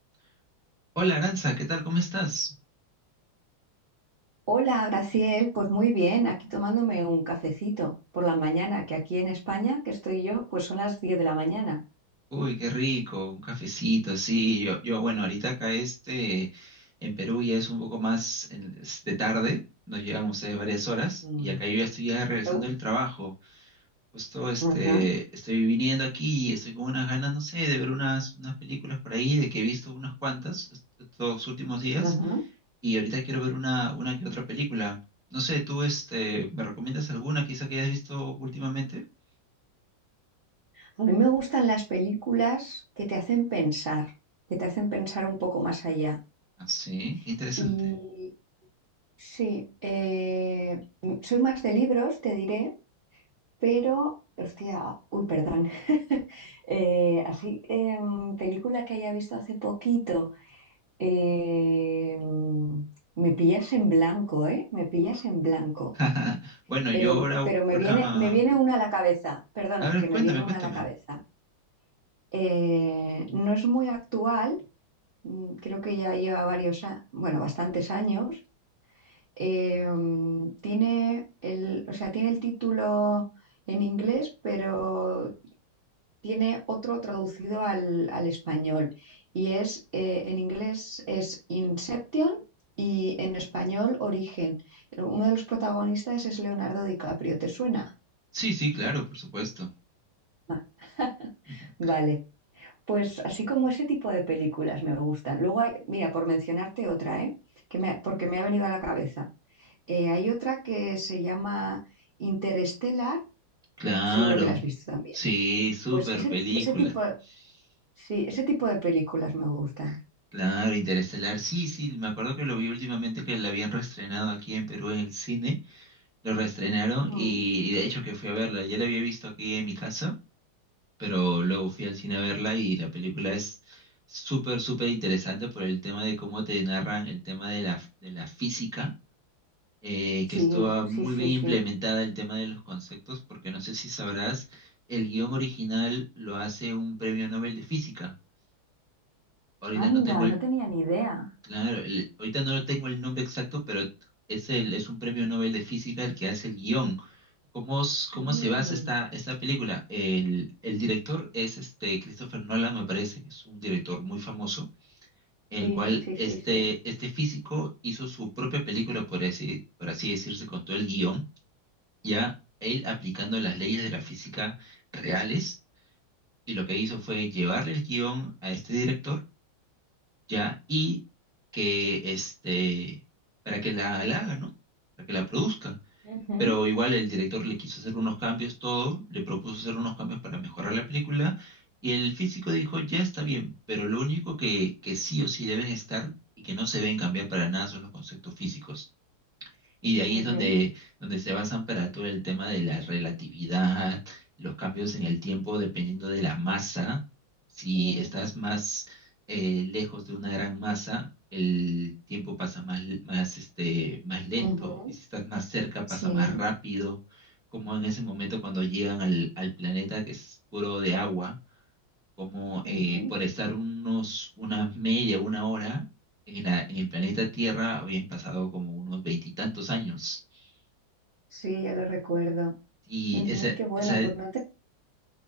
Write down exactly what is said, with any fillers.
Hola Aranza, ¿qué tal? ¿Cómo estás? Hola, Graciel, pues muy bien, aquí tomándome un cafecito por la mañana, que aquí en España, que estoy yo, pues son las diez de la mañana. Uy, qué rico, un cafecito, sí. Yo, yo bueno, ahorita acá este, en Perú ya es un poco más en- es de tarde, nos llegamos a varias horas y acá Mm. yo ya estoy ya regresando del Oh, trabajo. Justo ajá. este, estoy viniendo aquí y estoy con unas ganas, no sé, de ver unas, unas películas por ahí, de que he visto unas cuantas est- estos últimos días Ujú. y ahorita quiero ver una, una que otra película. No sé, tú este, ¿me recomiendas alguna quizá que hayas visto últimamente? A mí me gustan las películas que te hacen pensar, que te hacen pensar un poco más allá. Ah, sí, qué interesante. Y sí, eh, soy más de libros, te diré, pero, hostia, uy, perdón. Eh, así, em, película que haya visto hace poquito. Eh, me pillas en blanco, ¿eh? Me pillas en blanco. Bueno, yo Pero, ahora, pero me viene, me ahora, viene una a la cabeza. a Perdona, ver, que me cuéntame, viene una a la cuéntame. cabeza. Eh, no es muy actual, mm, creo que ya lleva varios, a- bueno, bastantes años. Eh, tiene el, o sea, tiene el título en inglés, pero tiene otro traducido al, al español y es, eh, en inglés es Inception y en español Origen. Uno de los protagonistas es Leonardo DiCaprio, ¿te suena? Sí, sí, claro, por supuesto. Ah, Ujú. vale, pues así como ese tipo de películas me gustan. Luego hay, mira, por mencionarte otra, ¿eh? Que me, porque me ha venido a la cabeza. Eh, hay otra que se llama Interstellar, seguro que la has Claro, visto también. sí, Pues súper ese, ese película. tipo, sí, ese tipo de películas me gustan. Claro, Interestelar, sí, sí, me acuerdo que lo vi últimamente que la habían reestrenado aquí en Perú en el cine, lo reestrenaron Mm. y, y de hecho que fui a verla, ya la había visto aquí en mi casa, pero luego fui al cine a verla y la película es súper, súper interesante por el tema de cómo te narran el tema de la, de la física, eh, que Sí, estuvo sí, muy bien sí, sí. implementada el tema de los conceptos, porque no sé si sabrás, el guión original lo hace un premio Nobel de Física. Ahorita no tengo Anda, no el, tenía ni idea. claro, el- ahorita no tengo el nombre exacto, pero es el, es un premio Nobel de Física el que hace el guión. ¿Cómo, s- cómo se basa Mm, esta, esta película? El, el director es este Christopher Nolan, me parece, que es un director muy famoso, el sí, cual sí, sí, sí. este, este físico hizo su propia película, por así, por así decirse, con todo el guión, ya él aplicando las leyes de la física reales, y lo que hizo fue llevarle el guión a este director, ya, y que este, para que la, la haga, ¿no? Para que la produzca. Ujú. Pero igual el director le quiso hacer unos cambios, todo, le propuso hacer unos cambios para mejorar la película, y el físico dijo, ya está bien, pero lo único que, que sí o sí deben estar y que no se deben cambiar para nada son los conceptos físicos. Y de ahí es Ujú. donde, donde se basan para todo el tema de la relatividad, los cambios en el tiempo dependiendo de la masa. Si Sí, estás más eh, lejos de una gran masa, el tiempo pasa más, más, este, más lento. Y ujú. si estás más cerca, pasa más Sí, rápido. Como en ese momento cuando llegan al, al planeta que es puro de agua, como eh, ujú. por estar unos, una media, una hora en la- en el planeta Tierra habían pasado como unos veintitantos años. Sí, ya lo recuerdo. Y esa, Ujú, qué esa, bueno, pues no te...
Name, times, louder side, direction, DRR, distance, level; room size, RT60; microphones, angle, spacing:
voice 1, 0.9-2.5 12.3-19.6 19.9-23.7 24.1-30.7 31.2-32.1 32.8-35.0 35.3-39.0 46.6-47.9 66.0-67.5 67.8-68.4 69.8-70.9 98.3-99.7 101.6-101.9 113.8-114.6 115.1-116.9 119.8-120.0 120.3-125.9 126.2-130.1 131.0-138.9 139.8-148.1 149.6-150.3 151.5-153.9 154.3-157.2 157.5-164.6 165.5-171.2 172.0-172.3 172.6-175.5 176.5-179.2 180.3-181.0 181.5-182.9 183.4-184.5 185.1-185.7 186.4-196.1 196.4-198.8 199.8-207.0 207.5-211.1 211.3-214.8 215.1-221.4 222.2-225.8 226.3-230.2 232.9-234.1, right 1 dB, 5° right, -3 dB, 0.6 m, -30 dB
voice 2, 4.5-11.8 21.2-21.6 22.4-22.6 24.6-25.1 32.0-32.4 40.7-44.1 44.5-46.2 47.6-48.3 49.2-52.7 53.6-60.7 61.0-62.8 63.2-65.9 66.9-71.2 72.3-74.6 75.2-78.4 79.4-83.2 83.7-85.3 86.2-92.4 92.8-97.9 100.5-102.2 102.6-107.3 107.7-109.3 109.6-111.8 112.2-113.2 114.1-115.2 115.9-117.1 118.0-120.0 127.1-127.4 140.3-141.6 149.7-151.3 158.1-158.8 165.6-166.6 186.0-186.5 200.1-200.5 207.7-208.1 214.4-214.9 215.9-216.4 222.6-223.1 231.3-232.5 233.1-234.4, right 2 dB, 70° right, -3 dB, 0.5 m, -28 dB
3.0 x 2.9 x 2.4 m, 0.27 s
omnidirectional pair, 2.2 m